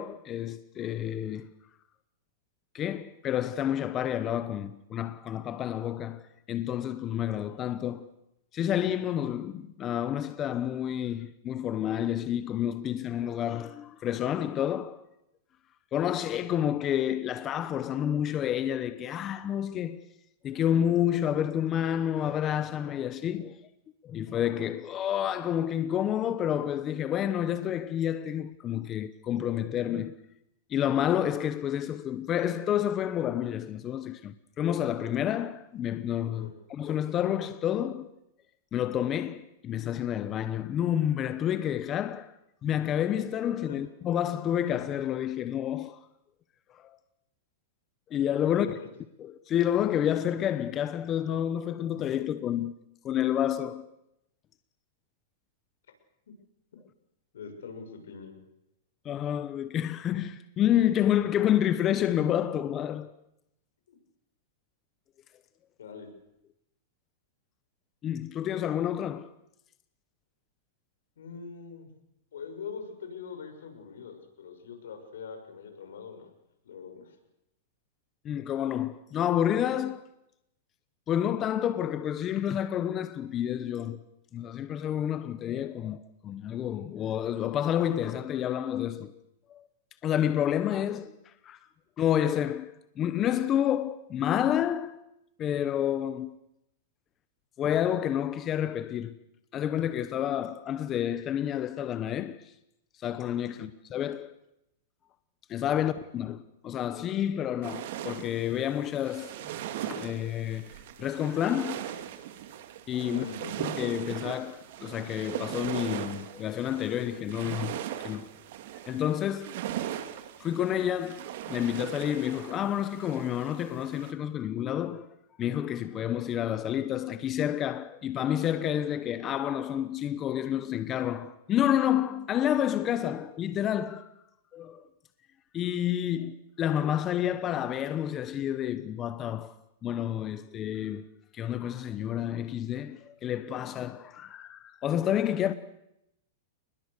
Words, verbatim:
este, ¿qué? Pero así está muy chaparra y hablaba con, una, con la papa en la boca. Entonces, pues no me agradó tanto. Sí salimos nos- a una cita muy, muy formal y así, comimos pizza en un lugar fresón y todo. Pero no sé, como que la estaba forzando mucho ella de que, ah, no, es que te quiero mucho, a ver tu mano, abrázame y así. Y fue de que, oh, como que incómodo, pero pues dije, bueno, ya estoy aquí, ya tengo como que comprometerme. Y lo malo es que después de eso fue, fue- eso- todo eso fue en Bogamillas, en la segunda sección. Fuimos a la primera, me, nos fuimos a un Starbucks y todo, me lo tomé y me está haciendo el baño. No, me la tuve que dejar, me acabé mi Starbucks y en el mismo vaso tuve que hacerlo, dije, no. Y ya lo bueno que, sí, lo bueno que vivía cerca de mi casa, entonces no, no fue tanto trayecto con, con el vaso. De Starbucks de piña. Ajá, de que, "Mm, qué buen, qué buen refresher me voy a tomar. Dale. Mm, ¿tú tienes alguna otra? Mm, pues nada más he tenido dates aburridas, pero así otra fea que me haya traumado, no. La verdad no. Mm, ¿cómo no? No, aburridas, pues no tanto, porque pues siempre saco alguna estupidez yo. O sea, siempre saco una tontería con, con algo, o, o pasa algo interesante y ya hablamos de eso. O sea, mi problema es, no, ya sé, no estuvo mala, pero fue algo que no quisiera repetir. Haz de cuenta que yo estaba, antes de esta niña, de esta Danae, estaba con una niña que se llama Elizabeth. Estaba viendo, no, o sea, sí, pero no, porque veía muchas eh, Res con Flan y muchas cosas que pensaba, o sea, que pasó en mi relación anterior y dije, no, no, no, que no. Entonces, fui con ella, la invité a salir, me dijo, ah, bueno, es que como mi mamá no te conoce y no te conozco en ningún lado, me dijo que si podemos ir a las salitas, aquí cerca, y para mí cerca es de que, ah, bueno, son cinco o diez minutos en carro. No, no, no, al lado de su casa, literal. Y la mamá salía para vernos y así de, what the, f- bueno, este, ¿qué onda con esa señora equis de? ¿Qué le pasa? O sea, está bien que quiera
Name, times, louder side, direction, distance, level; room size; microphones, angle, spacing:
voice 1, 0.0-1.5 2.7-6.2 6.5-8.1 8.5-15.0 15.9-20.0 20.4-23.6 24.0-30.1 30.7-38.1 38.7-42.3 42.6-46.0 46.7-47.0 48.1-48.8 49.2-52.8 53.0-53.8 59.0-63.1 68.0-69.3 78.2-80.0 81.1-84.0 84.3-89.1 89.5-89.6 90.0-91.6 92.0-92.7 93.0-95.0 95.4-96.3 97.6-99.2 99.5-102.4 103.0-104.3 105.5-110.7 111.0-111.9 112.9-113.2 113.6-118.3 118.9-119.6 120.4-125.1 125.4-134.1 134.5-134.8 135.5-139.5 139.8-141.0 141.3-145.5, left 10 dB, 25° left, 1.0 m, -29 dB
voice 2, 48.4-48.9 57.3-58.4 63.9-64.0 65.8-66.1 71.2-71.9 72.3-76.3 76.6-77.1 103.5-103.7 105.7-105.9 113.0-113.5, left 5 dB, 85° left, 6.4 m, -42 dB
sound 1, 107.6-124.1, right 11 dB, 60° right, 2.4 m, -39 dB
29.0 x 20.5 x 6.7 m
hypercardioid pair, 145°, 0 cm